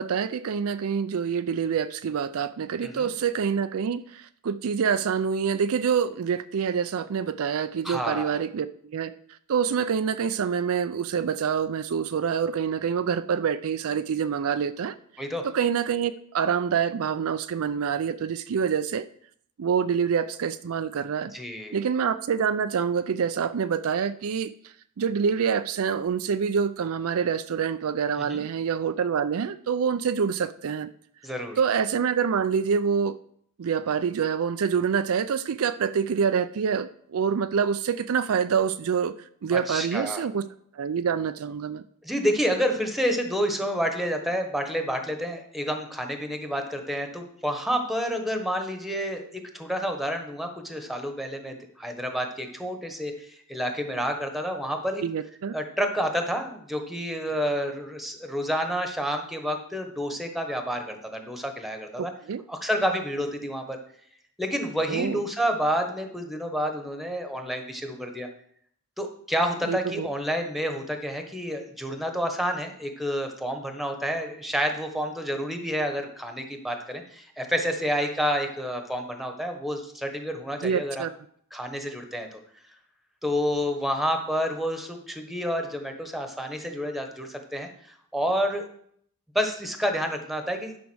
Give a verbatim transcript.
बताया कि कहीं न कहीं जो ये डिलीवरी ऐप्स की बात आपने करी, हुँ, तो हुँ। उससे कहीं न कहीं कुछ चीज़ें आसान हुई हैं। देखिए, जो व्यक्ति है जैसा आपने बताया कि जो हाँ। पारिवारिक व्यक्ति है, तो उसमें कहीं न कहीं समय में उसे बचाव महसूस हो रहा है और कहीं न कहीं वो घर पर बैठे ही सारी चीज़ें मँगा लेता है। वही तो। तो कहीं न कहीं एक आरामदायक भावना उसके मन में आ रही है, तो जिसकी वजह से वो डिलीवरी ऐप्स का इस्तेमाल कर रहा है। जी। लेकिन मैं आपसे जानना चाहूँगा कि जैसा आपने बताया कि जो डिलीवरी ऐप्स हैं, उनसे भी जो कम हमारे रेस्टोरेंट वग़ैरह हुँ, वाले हुँ। हैं या होटल वाले हैं, तो वो उनसे जुड़ सकते हैं। ज़रूर। तो ऐसे में अगर मान लीजिए वो व्यापारी जो है वो उनसे जुड़ना चाहे तो उसकी क्या प्रतिक्रिया रहती है? और मतलब उससे कितना फ़ायदा उस जो व्यापारी है अच्छा। उससे हो सकता है? ये जानना चाहूँगा मैं। जी, देखिए अगर फिर से इसे दो हिस्सों में बाँट लिया जाता है, बाँट ले बाँट लेते हैं। एक हम खाने-पीने की बात करते हैं, तो वहाँ पर अगर मान लीजिए एक छोटा-सा उदाहरण दूँगा, कुछ सालों पहले मैं द हैदराबाद के एक छोटे से इलाके में रहा करता था। वहाँ पर एक ठीक है, अच्छा। अ, ट्रक आता था जो कि अ, र स रोज़ाना शाम के वक़्त डोसे का व्यापार करता था, डोसा खिलाया करता था। ओके। अक्सर काफ़ी भीड़ होती थी वहाँ पर। लेकिन वही ओह! डोसा बाद में कुछ दिनों बाद उन्होंने ऑनलाइन भी शुरू कर दिया। तो क्या होता ये था तो कि बहुत ऑनलाइन में होता क्या है कि जुड़ना तो आसान है, एक फ़ॉर्म भरना होता है, शायद वो फ़ॉर्म तो ज़रूरी भी है अगर खाने की बात करें। एफएसएसएआई का एक फ़ॉर्म भरना होता है, वो सर्टिफ़िकेट होना जी, चाहिए अगर अच्छा। आप खाने से जुड़ते हैं तो। तो वहाँ पर वो सु स्विगी और ज़ोमैटो से आसानी से जुड़े जा जुड़ सकते हैं और बस इसका ध्यान रखना होता है कि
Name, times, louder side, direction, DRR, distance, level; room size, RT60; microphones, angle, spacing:
voice 1, 0.0-9.1 9.5-14.9 15.4-19.0 19.6-21.3 21.7-24.5 25.0-30.9 31.6-33.2 33.6-39.1 39.4-40.4 40.7-41.8 55.0-55.5 62.0-62.4 64.9-65.2 69.7-70.1 80.6-81.1, right 7 dB, 65° right, 12 dB, 0.4 m, -26 dB
voice 2, 2.8-3.1 7.8-8.4 15.2-15.4 21.2-21.8 28.2-28.4 31.2-31.6 39.5-40.2 42.0-55.0 55.5-62.1 62.5-63.8 64.4-68.3 69.0-81.0 81.5-82.4 83.2-87.7 88.1-88.7 89.3-90.7, equal, ahead, 5 dB, 1.2 m, -29 dB
10.5 x 5.2 x 6.2 m, 0.64 s
head